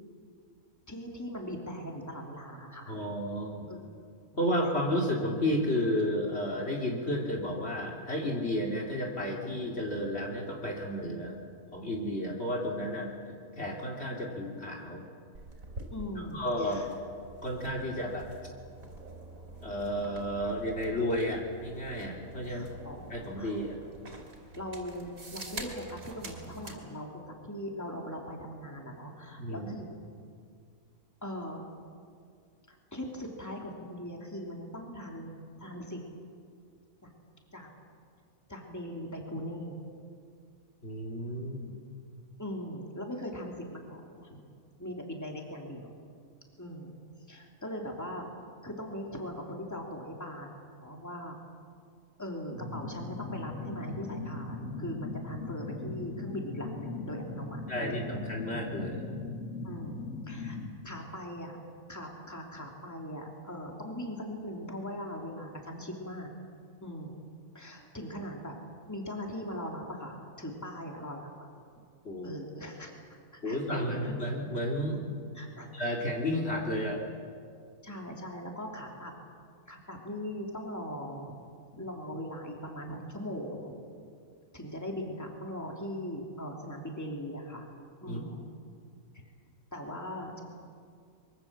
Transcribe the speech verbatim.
ที่ที่มันบีบแตรกันอยู่ตลอดเวลาอะค่ะอ๋ออืมเพราะว่าความรู้สึกของพี่คือเอ่อได้ยินเพื่อนเคยบอกว่าถ้าอินเดียเนี่ยถ้าจะไปที่เจริญแล้วเนี่ยต้องไปทางเหนือของอินเดียเพราะว่าตรงนั้นน่ะแขกค่อนข้างจะผิวขาวอืมก็ค่อนข้างที่จะแบบเอ่อยังไงรวยอ่ะง่ายๆอ่ะเพราะฉะนั้นอ๋อได้ของดีอ่ะเราเราไม่ได้โฟกัสที่ตรงนั้นเท่าไหร่เราโฟกัสที่เราเราเราไปทำงานอะเนาะอืแล้วคือมเอ่อทริปสุดท้ายของอินเดียคือมันต้องทรานทรานสิตจากจากจากเดลีไปปูเน่อืมอืมแล้วไม่เคยทำสิทธิ์มาก่อนมีแต่บินไดเรกอย่างเดียวอืมก็เลยแบบว่าคือต้องเมคชัวร์กับคนที่จองตั๋วให้ปางเนาะว่าเออกระเป๋าฉันไม่ต้องไปรับใช่ไหมที่สายพานคือมันจะทรานสเฟอร์ไปที่เครื่องบินอีกลำหนึ่งโดยอัตโนมัติใช่นี่สำคัญมากเลยอืมขาไปอ่ะขาขาขาไปอ่ะเออต้องวิ่งสักนิดนึงเพราะว่าเวลากระชั้นชิดมากอืมถึงขนาดแบบมีเจ้าหน้าที่มารอรับอะค่ะถือป้ายอะรอรับอะโอ้เออ โหฟังเหมือนเหมือนเหมือนเอ่อแข่งวิ่งผลัดเลยอ่ะใช่ใช่แล้วก็ขากลับขากลับนี่ต้องรอรอเวลาอีกประมาณหกชั่วโมงถึงจะได้บินกลับต้องรอที่เออสนามบินเดลีอะค่ะอืมอืมแต่ว่า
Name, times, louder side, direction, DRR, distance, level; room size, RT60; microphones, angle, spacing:
voice 1, 0.9-3.1 3.7-4.0 4.6-5.0 15.9-16.9 22.5-23.1 23.4-23.6 24.5-30.0 31.2-31.6 32.7-36.0 37.0-37.1 37.5-37.7 38.5-39.8 42.4-44.5 44.8-46.0 46.6-47.0 47.3-48.2 48.6-50.5 50.8-51.4 52.2-58.0 59.6-60.0 60.3-60.6 60.8-61.6 61.9-66.3 66.8-67.1 67.5-68.5 68.9-71.5 72.2-72.9 73.3-74.1 75.3-75.9 77.8-79.1 79.7-81.4 81.8-83.8 84.5-87.7 88.0-88.4 89.1-89.2 89.7-90.4, equal, 10° left, 0 dB, 3.0 m, -40 dB
voice 2, 2.9-3.7 4.4-11.3 11.7-13.1 13.6-15.1 16.3-16.9 17.4-18.3 19.6-22.7 23.1-23.8 29.4-29.7 40.8-41.7 57.7-59.1 72.0-72.4 73.4-75.1 75.7-77.0 88.1-88.2, equal, 45° left, -1 dB, 2.9 m, -32 dB
sound 1, 15.3-26.8, right 2 dB, 70° right, 3.9 m, -46 dB
sound 2, 52.5-60.7, left 3 dB, 70° left, 2.4 m, -39 dB
24.5 x 23.5 x 7.5 m, 2.2 s
omnidirectional pair, 1.5 m